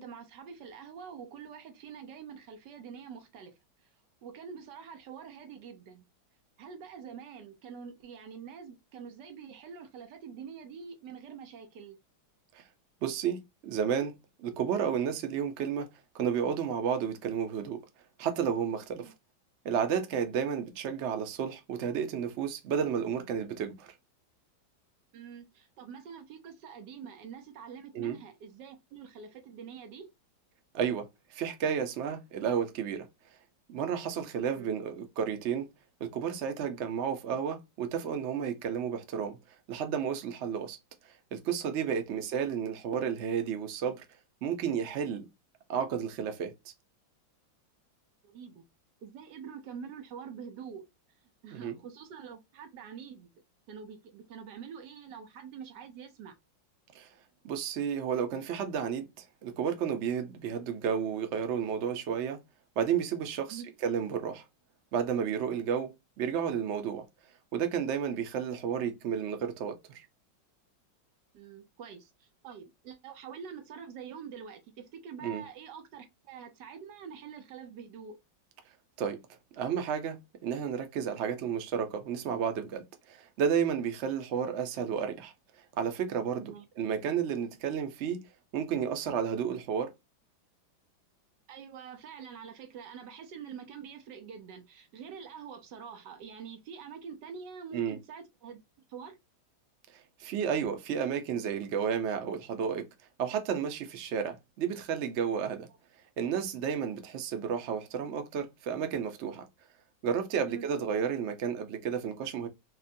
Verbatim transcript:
مع اصحابي في القهوة وكل واحد فينا جاي من خلفية دينية مختلفة، وكان بصراحة الحوار هادي جدا. هل بقى زمان كانوا يعني الناس كانوا ازاي بيحلوا الخلافات الدينية دي من غير مشاكل؟ بصي، زمان الكبار أو الناس اللي ليهم كلمة كانوا بيقعدوا مع بعض ويتكلموا بهدوء حتى لو هم اختلفوا. العادات كانت دايما بتشجع على الصلح وتهدئة النفوس بدل ما الأمور كانت بتكبر. امم طب مثلا في قصة قديمة الناس اتعلمت مم. منها ازاي يحلوا الخلافات الدينية دي؟ أيوة، في حكاية اسمها القهوة الكبيرة. مرة حصل خلاف بين القريتين. الكبار ساعتها اتجمعوا في قهوة واتفقوا إن هما يتكلموا باحترام لحد ما وصلوا لحل وسط. القصة دي بقت مثال إن الحوار الهادي والصبر ممكن يحل أعقد الخلافات. غريبة، ازاي قدروا يكملوا الحوار بهدوء؟ مهم. خصوصا لو في حد عنيد. كانوا بيك... كانوا بيعملوا ايه لو حد مش عايز يسمع؟ بصي، هو لو كان في حد عنيد الكبار كانوا بيهد بيهدوا الجو ويغيروا الموضوع شوية، وبعدين بيسيبوا الشخص يتكلم بالراحة. بعد ما بيروق الجو بيرجعوا للموضوع، وده كان دايما بيخلي الحوار يكمل من غير توتر. امم كويس. طيب لو حاولنا نتصرف زيهم دلوقتي تفتكر مم. بقى ايه اكتر حاجة هتساعدنا نحل الخلاف بهدوء؟ طيب، أهم حاجة إن احنا نركز على الحاجات المشتركة ونسمع بعض بجد. ده دايما بيخلي الحوار أسهل وأريح. على فكرة برضو، تمام. المكان اللي بنتكلم فيه ممكن يأثر على هدوء الحوار. ايوه فعلا، على فكرة انا بحس ان المكان بيفرق جدا. غير القهوة بصراحة، يعني في اماكن تانية ممكن مم. تساعد في تهدئة الحوار. في أيوة، في أماكن زي الجوامع أو الحدائق أو حتى المشي في الشارع، دي بتخلي الجو أهدى. الناس دايما بتحس براحة واحترام أكتر في أماكن مفتوحة. جربتي قبل مم. كده تغيري المكان قبل كده في نقاش مهم؟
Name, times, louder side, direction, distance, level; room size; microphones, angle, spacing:
voice 1, 0.0-3.6 4.2-6.1 6.6-12.0 19.0-19.1 25.1-30.1 34.5-34.7 48.2-48.6 49.0-50.9 51.4-53.3 53.7-56.4 63.5-63.7 71.3-78.2 86.4-86.6 91.5-98.6 98.9-99.2 110.4-110.7, right 7 dB, 65° right, 1.3 m, -46 dB
voice 2, 13.0-13.4 13.6-14.1 14.4-15.9 16.1-17.8 18.2-19.1 19.6-23.9 27.9-28.2 30.7-31.1 31.3-33.1 33.7-35.7 36.0-39.4 39.7-40.8 41.3-44.0 44.4-45.3 45.7-46.5 51.6-51.8 56.9-57.1 57.4-59.1 59.4-62.4 62.8-64.4 64.9-65.9 66.2-67.0 67.5-70.1 75.2-75.4 79.0-79.2 79.5-80.2 80.4-82.8 83.1-85.3 85.8-88.2 88.5-89.9 97.7-98.0 100.2-102.9 103.2-105.7 106.2-109.4 110.0-112.5, right 7 dB, 85° right, 0.6 m, -32 dB
4.0 x 2.2 x 2.6 m
omnidirectional pair, 2.2 m